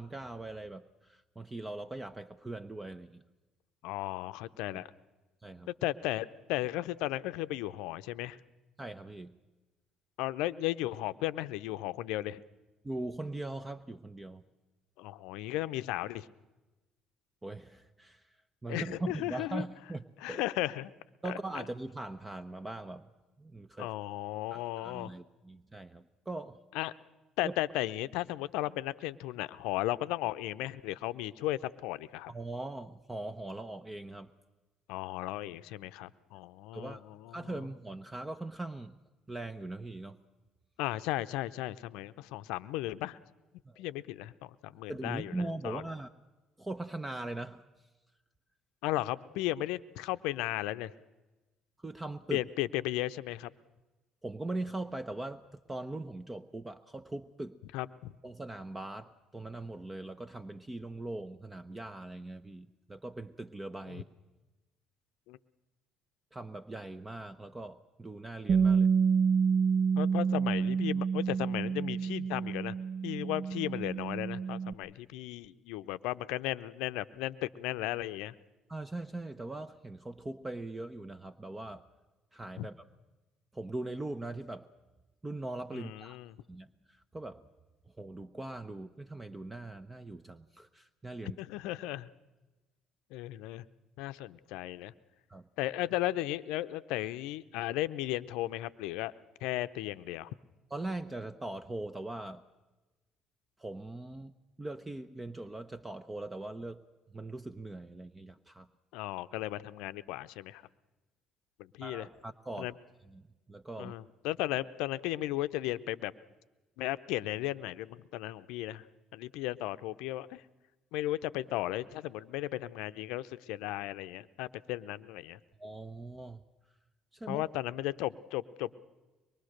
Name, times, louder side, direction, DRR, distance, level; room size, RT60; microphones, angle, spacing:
voice 1, 0.0-3.2 4.7-4.8 5.4-5.7 8.8-9.4 12.8-14.4 17.4-18.2 18.6-20.4 21.2-23.1 23.4-23.9 24.5-26.6 27.4-27.5 32.3-34.3 36.7-37.0 37.3-38.9 39.3-40.2 43.6-43.8 44.9-46.1 46.6-47.6 51.8-52.4 54.2-57.5 58.2-64.1 66.3-68.9 78.7-81.8 82.3-82.9 83.5-84.7 85.2-86.2 86.5-86.7 87.1-87.4 88.0-91.4 95.3-95.5 100.7-102.4 103.6-106.8 107.1-108.7 111.8-112.7 113.1-113.9 125.6-126.4 127.1-127.4, right 2 dB, 20° right, 10 dB, 1.0 m, -41 dB
voice 2, 3.8-4.9 5.8-8.4 10.2-12.4 15.0-16.3 18.7-19.6 20.2-20.9 21.3-21.6 23.8-25.1 26.7-26.9 27.4-32.3 34.9-37.4 40.8-43.2 43.8-45.3 45.6-45.8 48.8-50.9 52.3-53.5 57.7-58.1 63.9-64.0 65.3-65.4 70.0-72.7 73.0-78.3 82.6-82.7 85.7-86.3 91.2-92.1 93.1-93.6 94.0-94.9 95.6-99.1 99.4-100.3 108.9-110.6 111.8-112.1 112.6-112.7 113.8-116.1 116.8-118.8 119.1-120.4 120.9-125.4 127.3-128.7, left 16 dB, 75° left, 13 dB, 0.7 m, -35 dB
Bass guitar, 68.5-74.7, right 6 dB, 55° right, 1.3 m, -28 dB
23.5 x 22.5 x 6.6 m, 1.1 s
hypercardioid pair, 55°, 0 cm